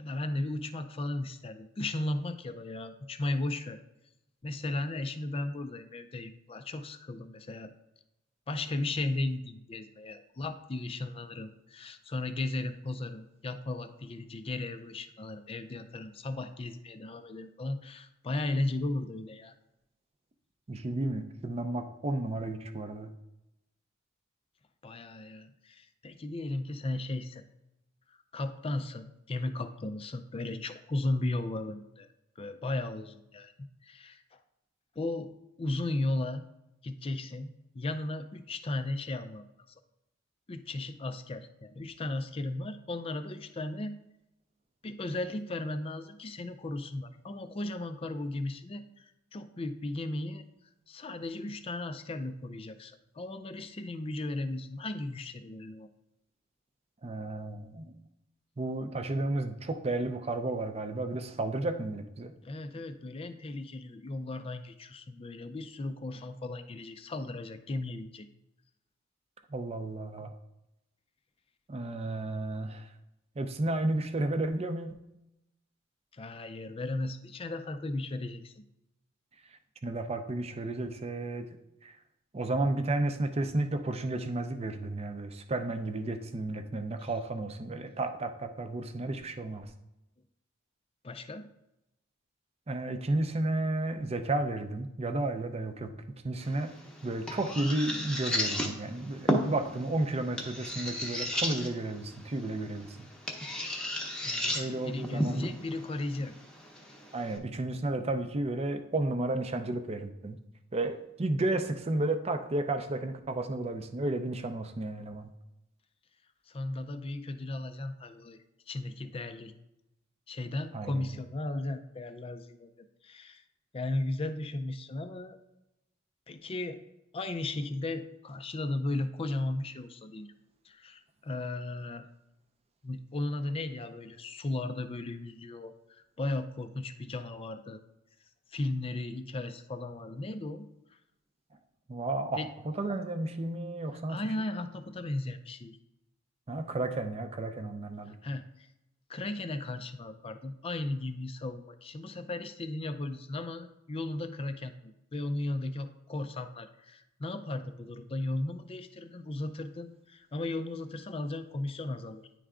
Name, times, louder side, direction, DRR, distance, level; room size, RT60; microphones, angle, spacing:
voice 1, 0.0-3.8 4.4-7.7 8.5-19.5 24.8-27.4 28.1-32.1 32.4-33.5 33.8-34.4 35.0-36.4 36.8-39.4 40.5-44.0 44.8-50.4 50.9-55.9 62.4-68.3 76.1-78.6 87.0-87.1 91.0-91.5 104.2-106.4 116.5-119.5 120.3-122.7 123.0-123.4 123.7-125.4 126.3-126.9 127.1-130.3 130.6-132.1 132.8-137.8 138.5-140.7 142.3-142.5 144.1-145.8 148.1-148.7 149.1-162.2, left 2 dB, 30° left, 10 dB, 0.4 m, -36 dB
voice 2, 20.7-23.1 57.0-58.0 58.6-62.3 69.5-70.3 71.7-72.9 73.4-75.0 79.8-81.5 81.8-82.0 82.3-89.7 92.7-95.9 96.2-96.7 97.0-103.1 104.5-105.5 107.1-110.4 110.7-115.3 120.7-121.1 141.9-144.2 146.5-148.2, right 2 dB, 30° right, 8 dB, 0.5 m, -32 dB
sound 1, 96.4-107.4, equal, 5° left, 0.8 m, -35 dB
9.8 x 3.4 x 3.7 m, 0.90 s
head